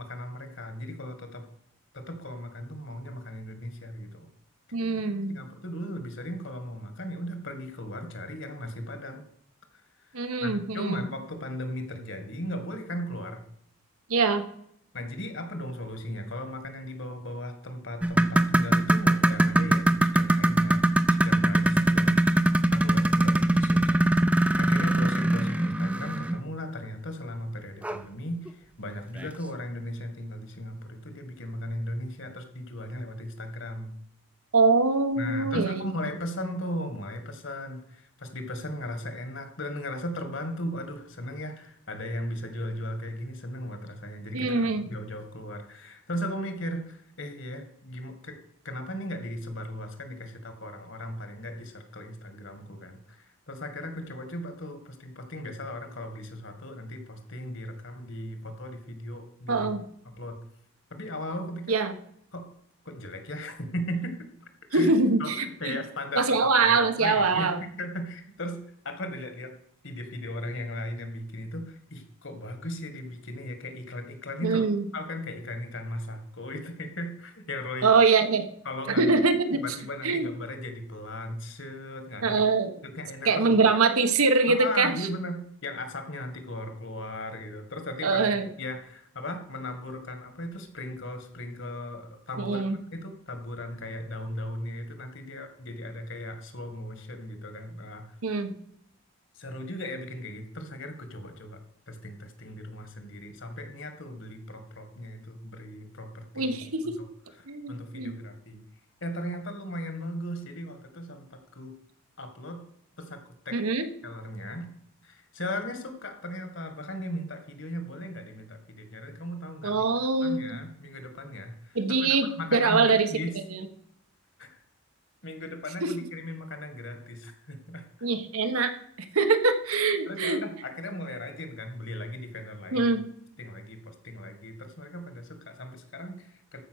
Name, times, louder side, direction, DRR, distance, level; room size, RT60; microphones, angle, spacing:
voice 1, 0.0-1.4 1.9-4.3 5.3-9.2 10.0-10.1 10.4-13.4 14.9-22.4 22.7-24.0 24.6-33.9 35.2-48.4 48.6-59.7 60.1-60.4 60.9-61.8 62.3-62.5 62.9-64.9 65.2-66.4 66.6-67.5 67.8-69.6 69.8-74.6 74.9-77.9 78.7-79.1 79.6-82.4 82.8-83.6 84.5-88.3 88.6-98.1 99.4-101.6 101.9-106.6 106.8-107.1 107.4-108.6 109.0-111.7 112.2-112.6 113.0-113.6 114.0-114.7 115.0-119.8 120.2-123.4 124.4-124.6 125.2-127.8 130.1-132.9 133.4-136.6, left 1 dB, 60° left, 8 dB, 1.8 m, -37 dB
voice 2, 4.7-5.4 10.1-11.0 14.1-14.5 34.5-35.8 44.3-44.8 59.5-59.8 61.7-61.9 64.7-65.8 66.2-67.6 74.4-74.9 77.8-78.5 79.0-79.6 80.0-80.3 82.2-82.8 83.2-84.9 88.0-88.5 92.4-92.8 98.2-98.5 106.3-107.0 107.5-108.1 113.5-113.9 119.6-120.6 121.7-123.1 123.3-123.7 125.8-125.9 128.0-128.7 129.1-130.4 132.7-133.0, right 4 dB, 90° right, 8 dB, 1.3 m, -24 dB
sound 1, 18.0-26.4 27.8-28.0 28.5-28.6 29.2-29.3, right 1 dB, 5° right, 0.4 m, -22 dB
14.0 x 5.6 x 6.3 m, 0.69 s
head